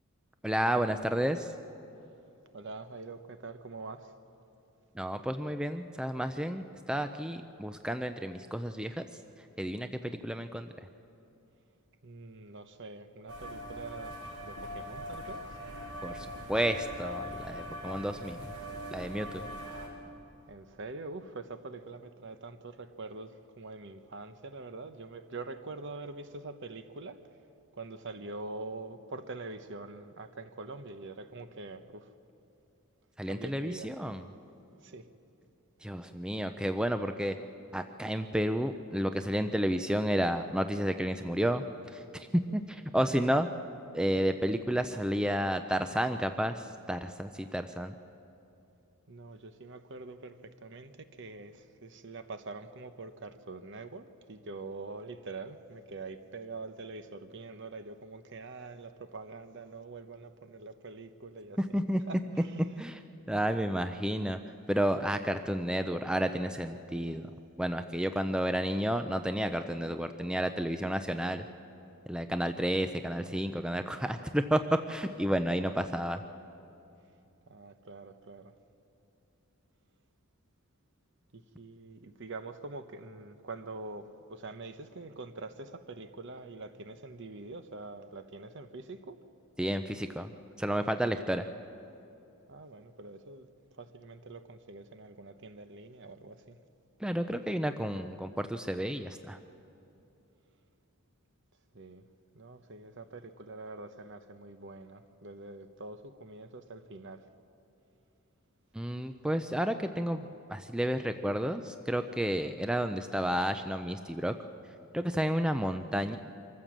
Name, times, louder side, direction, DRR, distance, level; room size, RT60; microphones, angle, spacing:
voice 1, 0.4-1.5 5.0-9.1 9.6-10.7 16.0-18.4 18.9-19.5 33.2-34.2 35.8-37.4 37.7-41.6 41.9-43.5 43.9-47.9 61.7-62.0 62.8-63.0 63.3-64.4 64.7-67.3 67.6-71.4 72.1-74.6 74.9-76.2 89.6-90.3 90.6-91.5 97.0-99.4 108.7-114.3 114.9-116.2, equal, 5° right, 8 dB, 0.4 m, -31 dB
voice 2, 2.5-4.1 12.0-14.2 14.4-15.4 20.5-27.2 27.8-32.1 33.2-33.9 34.8-35.1 49.1-61.8 62.1-62.8 63.8-63.9 75.6-75.8 77.5-78.5 81.3-89.2 92.5-93.5 93.7-96.6 101.7-102.1 102.3-107.2, right 3 dB, 55° right, 10 dB, 0.9 m, -44 dB
sound 1, 13.3-19.9, equal, 80° right, 4.3 m, -41 dB
25.0 x 14.0 x 7.4 m, 2.8 s
head